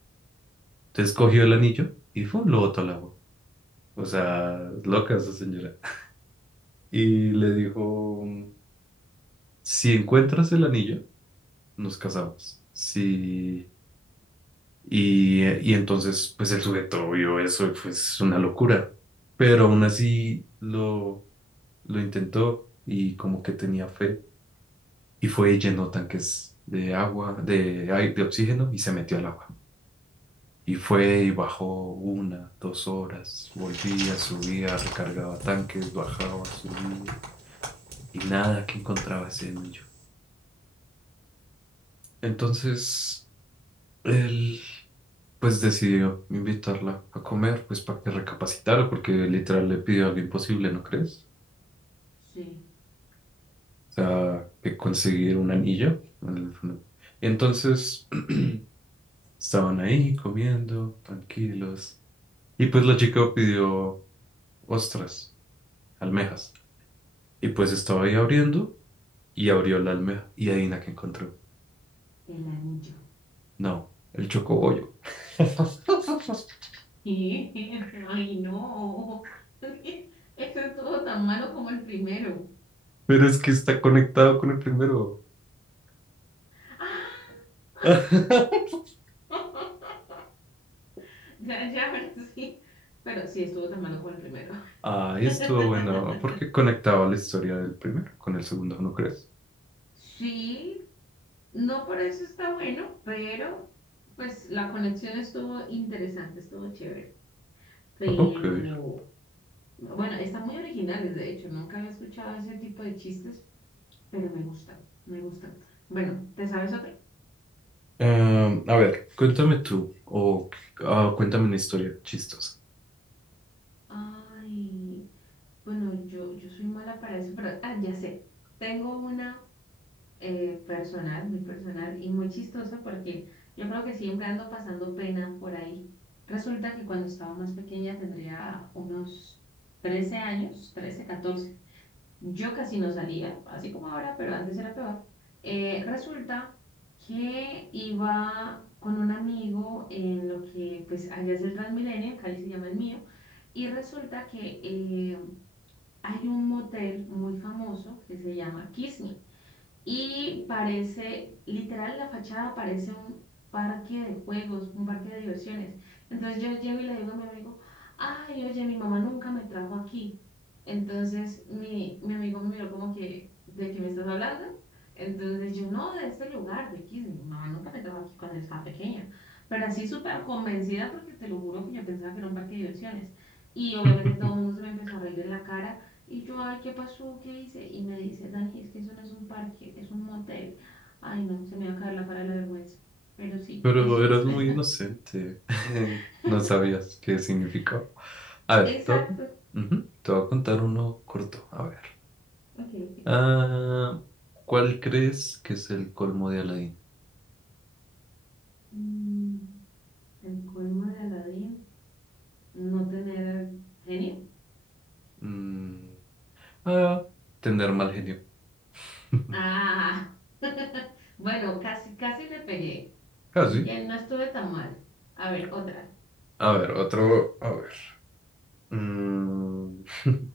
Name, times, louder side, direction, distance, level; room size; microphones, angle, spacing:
voice 1, 0.9-1.9 2.1-3.1 4.0-6.0 6.9-8.5 9.7-11.0 11.8-13.6 14.9-18.8 19.4-21.2 21.9-22.5 22.9-24.2 25.2-29.5 30.7-37.1 38.1-39.8 42.2-43.2 44.0-44.8 45.4-47.0 47.2-51.2 54.0-55.9 56.2-56.8 57.2-58.6 59.4-61.9 62.6-63.9 64.7-65.2 66.0-66.5 67.4-68.7 69.4-71.3 73.6-73.8 74.1-76.4 83.1-85.1 87.8-88.8 94.8-99.1 108.2-108.6 118.0-122.5 183.8-184.0 193.6-196.0 196.3-196.8 197.1-199.0 199.5-201.7 203.1-204.0 204.5-206.7 215.2-215.9 216.6-217.0 217.4-218.1 218.7-219.0 223.3-223.7 226.4-227.9 228.7-230.2, right 1 dB, 5° right, 1.4 m, -24 dB
sound 1, 33.4-40.0, right 2 dB, 45° right, 3.1 m, -38 dB
voice 2, 52.3-52.7 72.3-73.1 77.0-79.3 79.6-80.1 80.4-82.5 86.5-87.5 87.7-87.9 89.3-90.3 91.0-92.7 93.0-94.7 95.2-96.4 100.0-100.8 101.5-103.7 104.2-107.1 107.6-107.7 108.0-109.0 109.8-113.4 114.1-115.6 115.9-117.0 123.9-125.1 125.6-128.2 128.6-129.4 130.2-136.0 136.3-139.3 139.8-141.8 142.2-145.0 145.4-146.5 147.0-155.4 156.0-159.5 159.9-163.3 163.5-170.2 170.7-174.6 175.0-192.7 193.2-194.6 195.8-196.8 197.4-197.6 198.6-199.3 202.6-203.1 208.7-209.6 210.2-211.6 212.5-214.3 219.3-222.9 223.4-224.8 225.2-225.9, equal, 30° left, 2.3 m, -33 dB
6.1 x 5.6 x 3.1 m
head